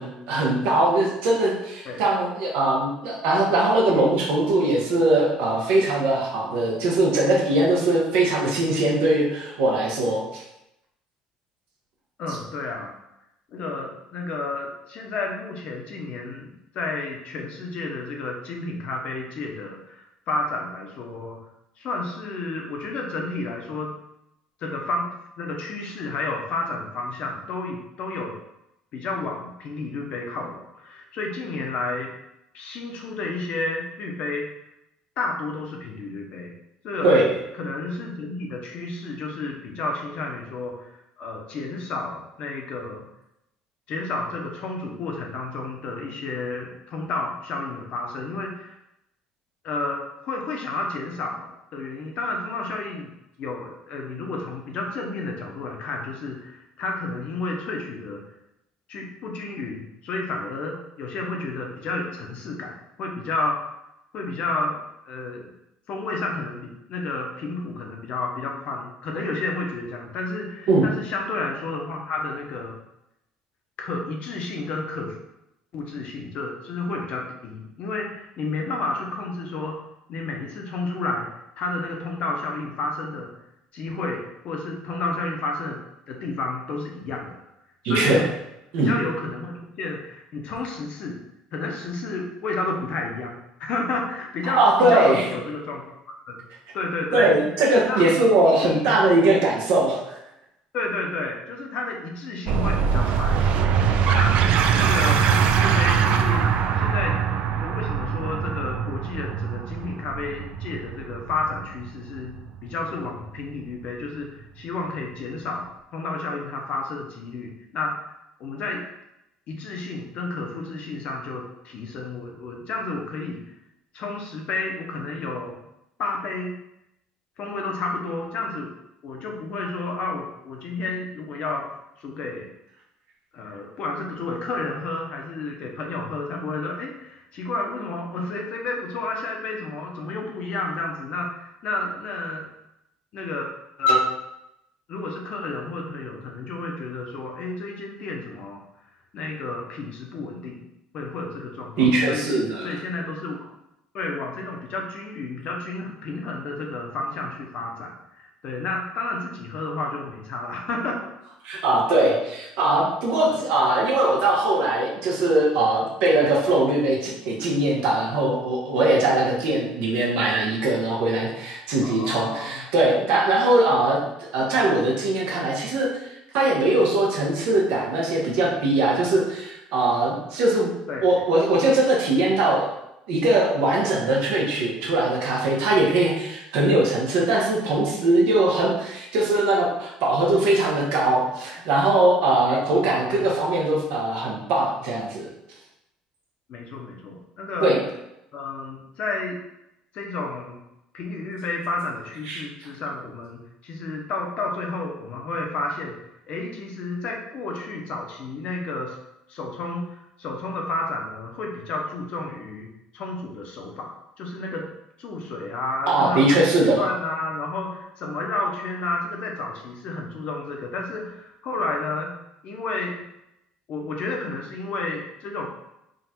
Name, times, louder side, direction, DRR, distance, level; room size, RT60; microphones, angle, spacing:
voice 1, 0.0-10.4 37.0-37.3 70.7-70.9 87.8-88.2 88.7-88.9 94.6-95.2 97.1-100.2 151.8-152.7 161.4-175.9 176.3-180.7 181.0-182.7 183.1-195.3 197.6-197.8 202.3-202.4 215.9-216.9, right 2 dB, 80° right, -2 dB, 1.1 m, -21 dB
voice 2, 12.2-13.0 13.5-21.4 21.8-23.9 24.6-28.3 28.9-32.1 32.5-34.5 35.2-36.5 36.8-37.2 37.6-40.9 41.2-43.0 43.9-48.8 49.6-58.2 58.9-63.6 64.1-65.5 65.9-72.7 73.8-75.2 75.7-79.8 80.1-81.3 81.6-83.3 83.7-85.8 86.1-87.4 87.8-88.3 88.8-91.2 91.5-95.8 96.1-96.4 96.7-97.3 97.9-98.1 98.5-99.0 100.7-103.7 104.1-104.4 104.7-106.5 106.8-107.2 107.6-112.3 112.6-118.1 118.4-118.8 119.5-123.4 123.9-125.6 126.0-126.5 127.4-128.7 129.0-131.7 132.0-132.5 133.3-142.5 143.1-143.5 143.8-144.1 144.9-148.6 149.1-150.6 150.9-152.3 152.6-153.4 153.9-161.1 163.3-163.4 171.8-172.6 180.9-181.2 192.4-193.2 196.5-197.7 198.3-199.4 199.9-200.6 200.9-206.0 206.3-209.0 209.3-212.7 212.9-213.9 214.2-214.7 215.0-216.4 216.8-222.2 222.4-223.0 223.7-225.5, left 3 dB, 55° left, 1 dB, 0.9 m, -31 dB
sound 1, 102.5-113.6, right 7 dB, 60° right, 0.3 m, -22 dB
3.8 x 2.5 x 4.3 m, 0.85 s
cardioid pair, 130°, 2 cm